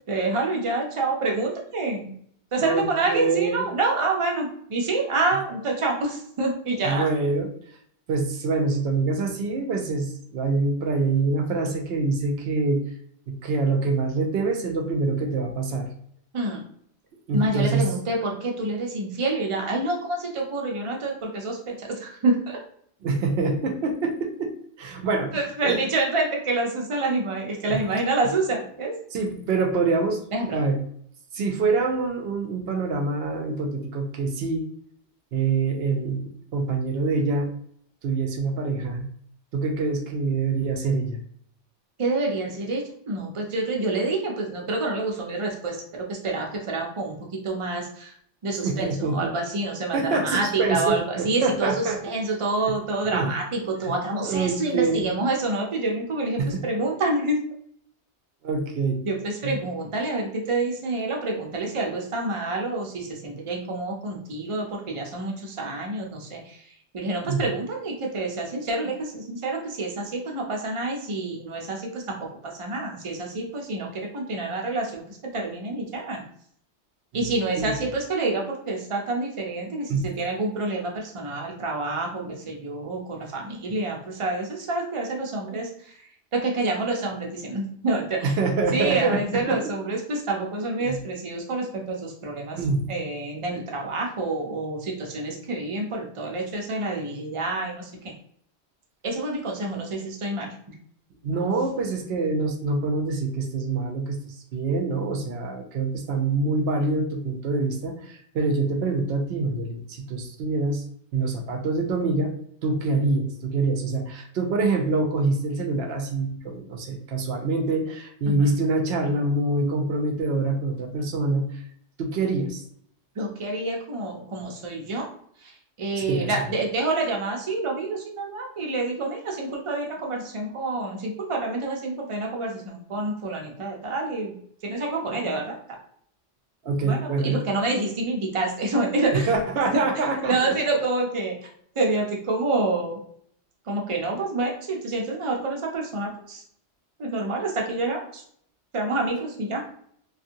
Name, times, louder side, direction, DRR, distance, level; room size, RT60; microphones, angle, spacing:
voice 1, 0.1-2.1 2.5-7.0 16.3-16.6 17.3-22.6 25.3-28.9 30.3-30.6 42.0-48.1 48.4-51.7 52.0-57.4 59.0-66.6 66.9-76.2 77.1-86.0 86.3-88.3 88.7-92.6 92.9-98.1 99.0-100.5 118.3-118.5 123.2-125.1 125.4-134.3 134.6-135.5 136.8-139.3 140.3-141.4 141.8-143.0 143.7-146.4 147.0-148.2 148.7-149.6, right 2 dB, 40° right, 0 dB, 0.5 m, -27 dB
voice 2, 2.6-3.8 6.8-7.5 8.1-12.8 13.3-15.9 17.3-17.9 23.0-25.8 27.6-27.8 29.1-30.2 30.5-30.8 31.3-34.7 35.3-37.5 38.0-39.1 39.5-41.2 48.6-49.2 49.9-52.0 53.1-53.3 53.8-53.9 54.2-55.1 56.4-56.6 58.4-59.0 59.4-59.6 67.2-67.4 77.2-77.8 79.9-80.1 88.2-89.6 90.8-91.0 92.6-92.8 101.2-104.2 104.5-110.8 111.1-112.3 112.6-121.6 122.0-122.6 126.0-126.5 136.6-137.4 139.1-140.8, right 3 dB, 65° right, 5 dB, 0.7 m, -25 dB
2.7 x 2.4 x 2.6 m, 0.64 s
omnidirectional pair, 1.2 m